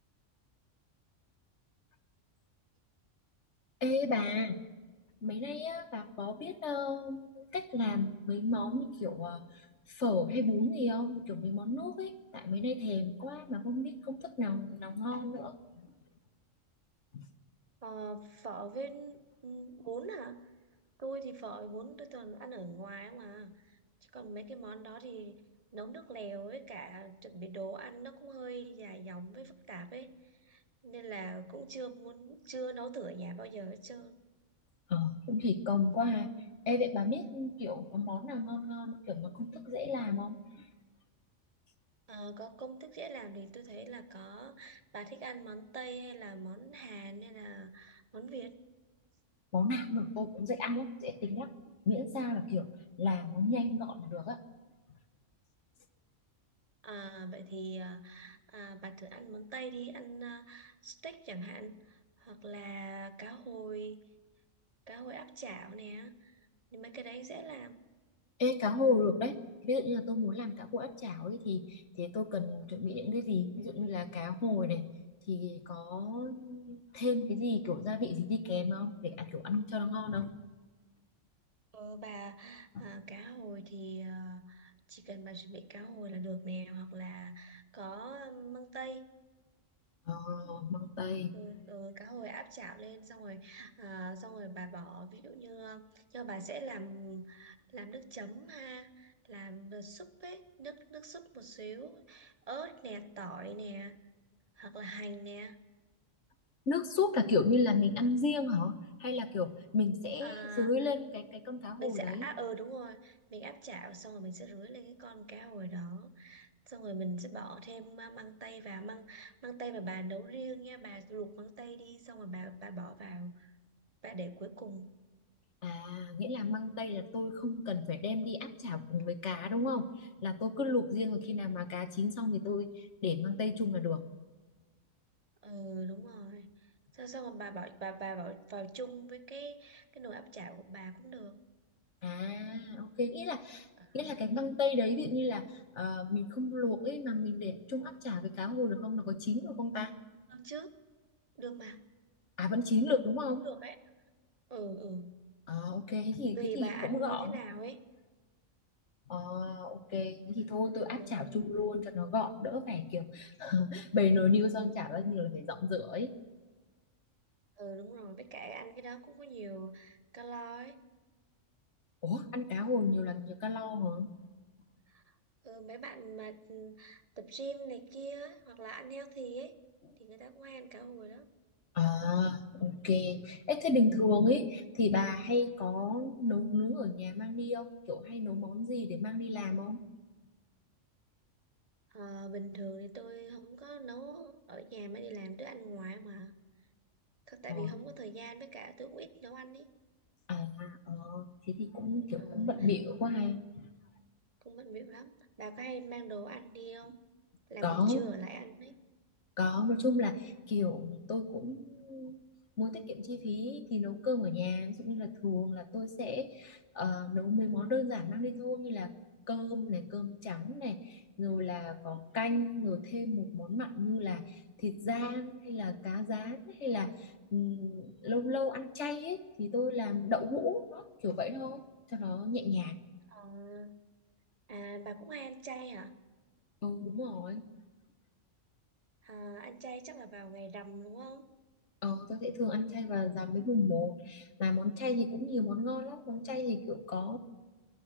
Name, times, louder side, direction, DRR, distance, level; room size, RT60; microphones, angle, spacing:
voice 1, 3.8-4.6 5.2-9.4 9.9-15.9 17.1-17.2 34.9-36.3 36.7-40.4 49.5-51.5 51.9-52.7 53.0-54.4 68.4-69.3 69.6-74.8 75.3-80.3 82.7-82.9 90.1-91.3 106.7-108.7 109.0-112.2 125.6-129.8 130.2-132.7 133.0-134.0 142.0-143.6 143.9-145.4 145.8-149.9 152.4-153.4 155.5-157.4 159.1-166.1 172.0-174.1 181.7-189.8 197.5-197.7 200.3-203.4 207.6-208.0 209.4-212.2 212.6-218.9 219.3-224.2 224.6-231.6 231.9-232.8 236.6-237.4 241.8-247.2, left 3 dB, 65° left, 10 dB, 1.6 m, -33 dB
voice 2, 17.8-20.5 21.0-23.8 24.1-25.4 25.7-30.1 30.4-34.2 42.1-48.6 56.8-64.0 64.9-66.4 66.7-67.8 81.7-89.0 91.3-104.0 104.6-105.6 110.2-110.7 111.8-123.5 124.0-124.9 131.3-131.5 135.4-136.5 136.9-141.4 143.8-144.5 150.3-150.7 151.4-151.8 153.4-153.8 154.5-155.1 156.4-157.8 160.9-161.4 167.6-170.8 174.9-175.0 175.4-179.5 180.0-181.3 183.7-184.2 191.9-196.3 197.3-199.7 202.2-202.5 204.4-207.0 207.5-208.7 233.1-233.8 234.5-236.0 239.0-241.2, right 3 dB, 30° right, 11 dB, 1.1 m, -44 dB
24.0 x 14.5 x 7.5 m, 1.3 s
omnidirectional pair, 1.3 m